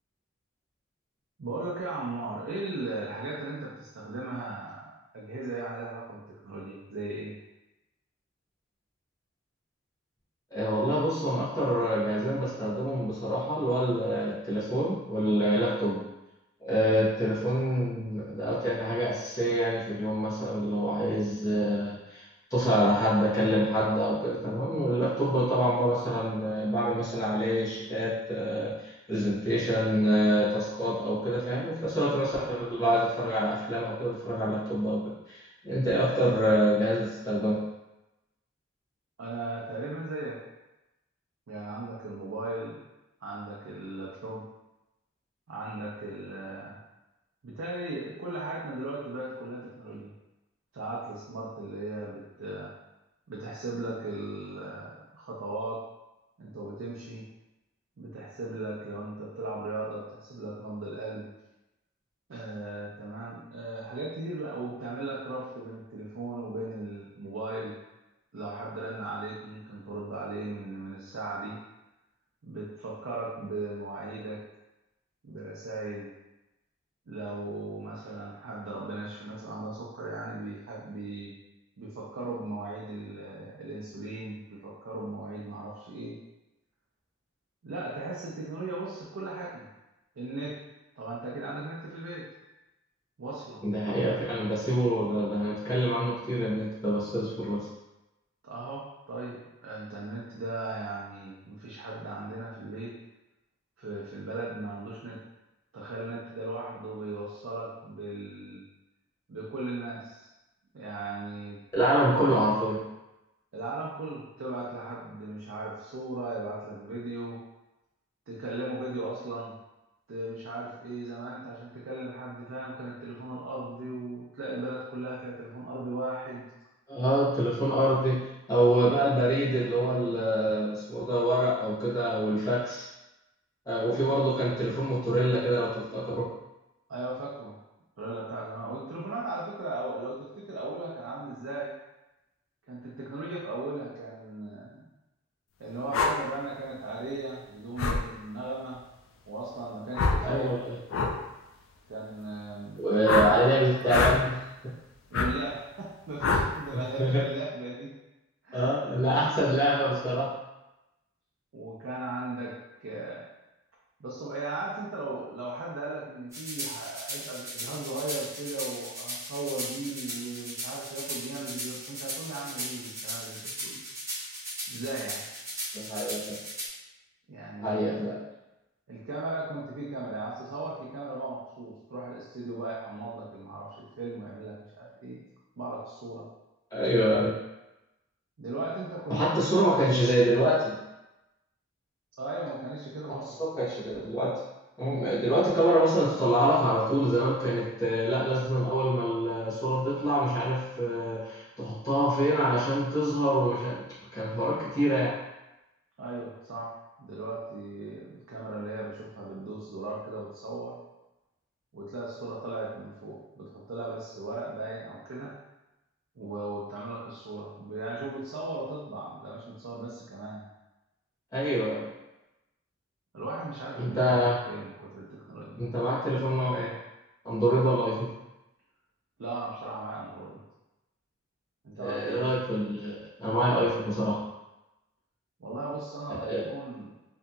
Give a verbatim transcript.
بقول لك ايه يا عمار، ايه ال- الحاجات اللي انت بتستخدمها؟ اجهزه يعني لها علاقه بالتكنولوجيا زي ايه؟ أه والله بص، انا اكتر جهازين بستخدمهم بصراحه اللي هو التليفون واللابتوب. أه التليفون دلوقتي يعني حاجه اساسيه يعني في اليوم، مثلا لو عايز آه، اتصل على حد، اكلم حد او كده تمام. واللابتوب طبعا بقى مثلا آه، بعمل مثلا عليه شيتات، برزنتيشن، تاسكات او كده فاهم. وفي نفس الوقت مثلا لو عايز اتفرج على افلام او كده بتفرج على اللابتوب او كده. انت ايه اكتر آه، جهاز بتستخدمه؟ انا تقريبا زيك. يعني عندك الموبايل، عندك اللابتوب، عندك ال بالتالي كل حياتنا دلوقتي بقت كلها تكنولوجيا. ساعات السمارت اللي هي بت... بتحسب لك الخطوات انت وبتمشي، بتحسب لك لو انت بتلعب رياضة، بتحسب لك نبض القلب. آه، تمام. آه، حاجات كتير بقى، وبتعمل لك ربط بين التليفون وبين الموبايل. لو حد رن عليك ممكن ترد عليه من من الساعة دي. بتفكرك بمواعيدك برسائل. لو مثلا حد، ربنا يشفي الناس اللي عندها سكر، يعني بيحب بي بيفكروا بمواعيد ال- الانسولين، بيفكروا بمواعيد معرفش ايه. لا، تحس التكنولوجيا بص في كل حياتنا. النت، طبعا انت اكيد عندك نت في البيت واصلة. ده حقيقة فعلا بسيبه، ده, ده هنتكلم عنه كتير النت ده، بس اصبر بس. اهو طيب، انت النت ده يعني مفيش حد عندنا في البيت، في, في البلد ما عندوش نت. تخيل النت ده لوحده بيوصلك بال... بكل الناس يعني. العالم كله حرفيا. العالم كله، تبعت لحد مش عارف صورة، يبعت لك فيديو، تكلمه فيديو اصلا. ت- مش عارف ايه، زمان انت عشان تكلم حد فاهم كان التليفون الارضي، وتلاقي البلد كلها فيها تليفون ارضي واحد. اه تليفون ارضي، او بقى البريد اللي هو ال- اسمه ده ورق او كده، او الفاكس. آه وفي برضه كان تليفون موتوريلا كده لو تفتكره. ايوه فاكره، الفريلا بتاع زمان. والتليفونات على فكره، أو لو تفتكر اولها كان عامل ازاي، كانت التكنولوجيا في اولها كان اللي هو حاجه مبينه، كانت عاديه بدون نغمه، واصلا ما كانش فيه صوت. ايوه، كان وعليه الاستعلام. واللعب مفيش عندنا غير اللعبه دي. اه لا، احسن لعبة بصراحة. وكان عندك، بس يعني عارف انت، لو لو حد قال لك ان في ح- هيبقى جهاز صغير كده وهتصور بيه ومش عارف ياخد يعمل فيديوهات، كنت هتقول له يا عم ايه الكلام اللي انت بتقوله ده؟ ازاي يعني؟ ده حقيقة فعلا. حقيقة يعني فعلا. الكاميرا، كنت في كاميرا يعني عايز تصور في كاميرا بقى مخصوص، تروح الاستديو بقى يحمض لك المعرفش الفيلم، ويعمل لك مش عارف ايه، يطبع لك الصورة. ايوه ايوه. دلوقتي انت وحتى كلها الصورة ما كانش زي دلوقتي. ايوه، ما كانتش كده حتى برضه. الصورة ما كانتش زي دلوقتي. مم، دلوقتي الكاميرا مثلا تطلعها لك على طول. زمان كانت آه، لا، لازم اول ما الصورة تطلع مش عارف آه، تحطها فين علشان تظهر، ومش عارف. كان حوارات كتيرة يعني. ايوه صح، دلوقتي الكاميرا اللي هي بشوفها بتدوس زرار كده وتصور، وتلاقي الصورة طلعت من فوق، بتحط لها بس ورق باين او كده، و- وبتعمل لك الصورة. يعني شوف، بتصور وتطبع، ده مش بتصور بس كمان. ايوه. الواحد مش عارف انت الدنيا رايحة فين من كتر التكنولوجيا. انت معاك تليفون نوع ايه؟ اندرويد ولا ايفون؟ لا انا بصراحة معايا اندرويد. انت معاك ايه ايه؟ رايك في ال... انا معايا ايفون بصراحة. والله بص، انا الايفون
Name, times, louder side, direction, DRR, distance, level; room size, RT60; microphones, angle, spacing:
voice 1, 1.4-7.4 39.2-40.4 41.5-42.8 43.2-44.4 45.5-46.8 47.4-50.1 50.7-52.7 53.3-55.8 56.4-57.3 58.0-61.3 62.3-67.8 68.3-71.6 72.4-74.4 75.2-76.1 77.1-81.3 81.8-86.2 87.6-89.7 90.2-90.6 91.0-92.3 93.2-94.3 98.4-102.9 103.8-105.2 105.7-108.6 109.3-110.3 110.7-111.6 112.0-112.4 113.5-117.4 118.3-119.5 120.1-126.4 127.5-127.8 136.9-137.5 138.0-141.7 142.7-144.9 145.6-148.8 149.3-150.6 151.9-154.1 155.1-157.9 158.4-158.8 161.5-163.3 164.0-173.8 174.7-175.3 177.3-178.2 178.9-185.2 185.6-186.3 188.4-190.1 192.2-193.4 206.0-210.8 211.7-215.3 216.2-220.5 223.1-225.6 229.2-230.4 231.6-232.3 235.4-236.9, right 2 dB, 85° right, -5 dB, 0.5 m, -37 dB
voice 2, 10.5-16.0 16.6-22.2 22.5-37.6 93.6-97.6 111.7-112.7 126.9-132.8 133.7-136.3 150.2-150.7 152.8-154.3 154.6-154.7 157.0-157.2 158.5-160.3 175.7-176.4 177.6-178.2 186.7-187.3 189.1-190.7 193.4-194.3 194.8-203.8 204.1-205.1 221.3-221.9 223.8-224.3 225.6-226.7 227.2-228.1 231.8-234.2 236.3-236.4, equal, 20° left, -10 dB, 0.8 m, -26 dB
sound 1, 145.9-146.1 147.8-148.0 149.9-150.2 150.9-151.1 153.0-153.3 153.9-154.2 155.1-155.3 156.2-156.5, left 3 dB, 80° left, 0.3 m, -24 dB
sound 2, 166.3-176.7, right 1 dB, 15° right, 0.6 m, -37 dB
2.7 x 2.7 x 2.2 m, 0.96 s
head